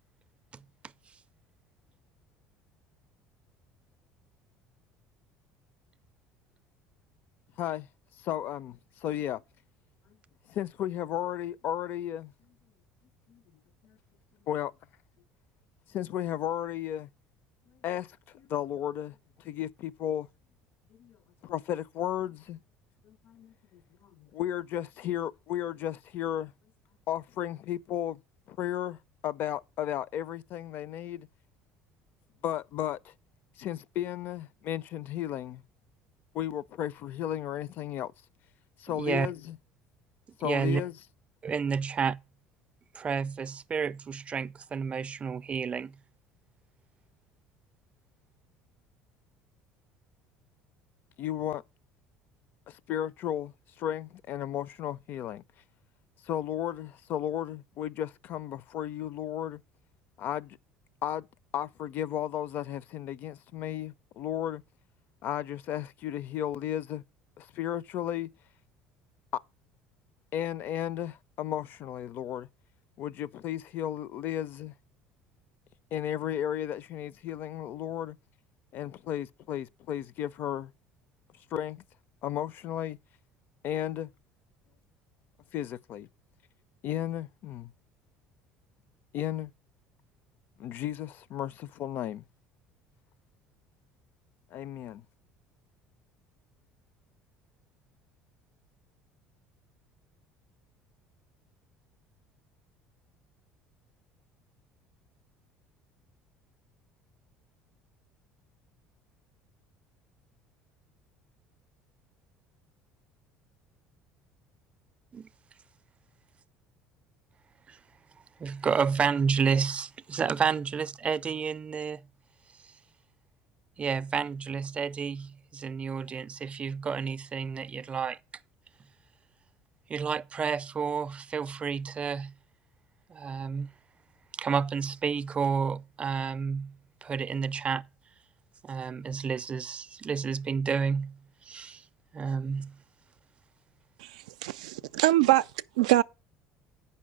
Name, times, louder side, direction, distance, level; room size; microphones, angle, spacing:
voice 1, 8.2-9.4 10.5-12.3 13.3-13.4 13.8-14.0 14.5-14.7 15.9-17.1 17.8-20.3 20.9-21.2 21.4-22.6 23.1-26.5 27.1-28.2 28.5-29.0 29.2-31.3 32.4-33.1 33.6-35.6 36.3-38.1 38.8-39.6 40.4-40.9 51.2-51.6 52.7-55.4 56.2-59.6 60.2-60.6 61.0-61.3 61.5-64.6 65.2-67.0 67.4-68.3 70.3-72.5 73.0-74.7 75.9-78.2 78.7-80.7 81.5-81.8 82.2-83.0 83.6-84.1 85.5-86.1 86.8-87.7 89.1-89.5 90.6-92.2 94.5-95.0, left 11 dB, 60° left, 0.5 m, -34 dB
voice 2, 38.9-39.3 40.4-40.8 41.4-42.2 42.9-46.0 115.1-115.3 117.7-117.8 118.4-122.1 122.6-122.7 123.8-128.2 129.9-132.3 133.1-133.7 134.3-137.8 138.6-141.8 142.1-142.8, right 6 dB, 35° right, 0.5 m, -30 dB
voice 3, 144.0-146.0, right 16 dB, 90° right, 0.4 m, -24 dB
8.4 x 5.6 x 6.2 m
supercardioid pair, 85°, 4 cm